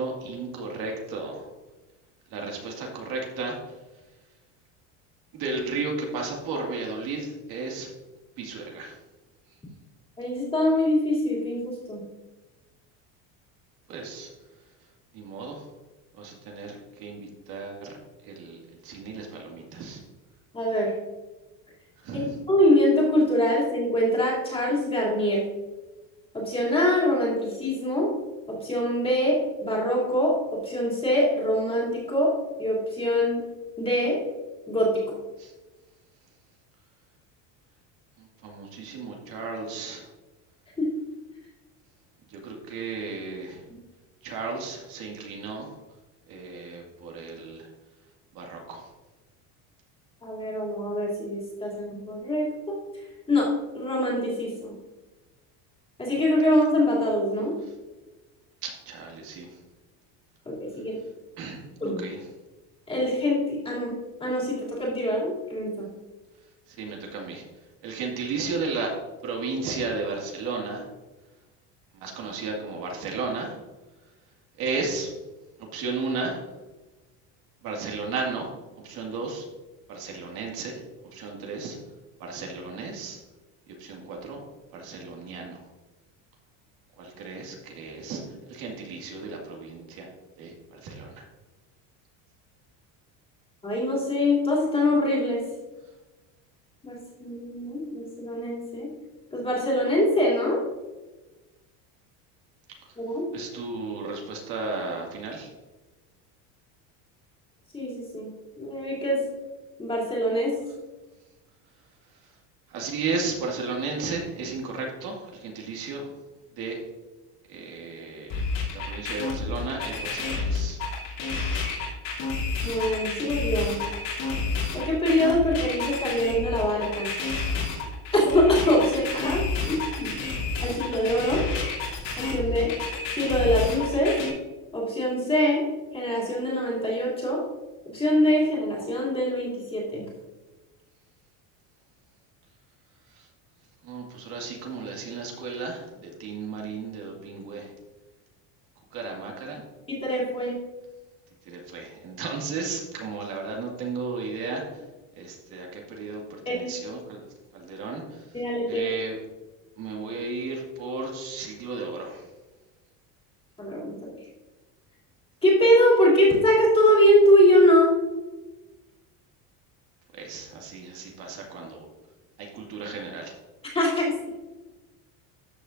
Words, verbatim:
Incorrecto. La respuesta correcta del río que pasa por Valladolid es Pisuerga. Ahí estaba muy difícil, qué injusto. Pues, ni modo. Vamos a tener que invitar el, el cine y las palomitas. A ver. ¿En qué movimiento cultural se encuentra Charles Garnier? Opción A, romanticismo. Opción B, barroco. Opción C, romántico. Y opción D, gótico. Famosísimo Charles. Yo creo que Charles se inclinó eh, por el barroco. A ver, vamos a ver si estás en lo correcto. No, romanticismo. Así que creo que vamos empatados, ¿no? Chale, sí. Ok, sigue. Ok. El genti... Ah, no. Ah, no, sí, te toca a ti, ¿verdad? ¿Qué me toca? Sí, me toca a mí. El gentilicio de la provincia de Barcelona, más conocida como Barcelona, es, opción uno, barcelonano, opción dos, barcelonense, opción tres, barcelonés y opción cuatro, barceloniano. ¿Cuál crees que es el gentilicio de la provincia de Barcelona? Ay, no sé, todas están horribles. Barcelona, barcelonense. Pues barcelonense, ¿no? ¿Cómo? ¿Es tu respuesta final? Sí, sí, sí. Me vi que es barcelonés. Así es, barcelonense es incorrecto. El gentilicio de eh, la provincia de Barcelona es barcelonés. Bueno, sí, bien. ¿A qué periodo pertenece Calderón de la Barca? Opción A, al siglo de oro. Opción B, siglo de las luces. Opción C, generación del noventa y ocho. Opción D, generación del veintisiete. No, pues ahora sí, como le hacía en la escuela, de Tin Marín, de Dopingüe, Cucaramácara. Y Trefue. Fue. Entonces, como la verdad no tengo idea este, a qué periodo perteneció Calderón, eh, me voy a ir por siglo de oro. A ver, vamos a ver. ¿Qué pedo? ¿Por qué te sacas todo bien tú y yo no? Pues así, así pasa cuando hay cultura general.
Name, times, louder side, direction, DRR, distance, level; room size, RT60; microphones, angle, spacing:
voice 1, 0.0-1.5 2.3-3.8 5.3-7.9 8.4-9.0 13.9-14.3 15.1-15.7 16.1-18.0 18.2-20.0 22.0-22.4 35.4-35.5 38.2-40.1 42.3-43.6 44.2-45.7 46.3-47.7 48.3-48.9 58.6-59.6 61.4-62.3 66.7-67.5 67.8-70.9 71.9-73.6 74.6-75.1 75.6-76.5 77.6-78.5 78.8-79.5 79.9-80.8 81.1-81.8 82.2-83.2 83.8-84.4 84.7-85.6 87.0-90.1 90.4-91.2 102.8-103.0 103.3-105.5 112.2-112.3 112.7-116.1 116.6-116.8 117.5-118.4 118.7-120.8 143.1-143.3 143.8-147.7 148.9-149.6 151.4-154.8 155.2-157.2 157.5-159.2 159.8-162.3 170.1-171.9 172.4-173.3, right 4 dB, 60° right, -1 dB, 2.1 m, -34 dB
voice 2, 10.2-12.0 20.5-21.0 22.1-25.4 26.3-28.1 28.5-33.4 33.8-34.2 34.7-35.0 40.8-40.9 43.7-43.8 50.2-52.8 53.3-54.7 56.0-57.5 60.5-61.0 61.8-62.0 62.9-63.9 64.2-65.9 93.6-95.4 96.8-98.9 99.3-100.6 103.0-103.3 107.7-108.3 108.6-109.3 109.8-110.6 122.6-123.8 124.7-127.1 128.1-130.1 130.6-131.5 132.2-132.7 133.1-134.2 134.7-135.7 135.9-137.4 137.9-140.1 149.9-150.6 156.5-156.7 158.3-158.9 163.6-164.0 165.4-167.9 173.7-174.3, equal, 15° left, -5 dB, 2.8 m, -23 dB
sound 1, 118.3-134.3, left 4 dB, 55° left, 2.9 m, -30 dB
13.0 x 6.7 x 2.6 m, 1.2 s
cardioid pair, 155°, 41 cm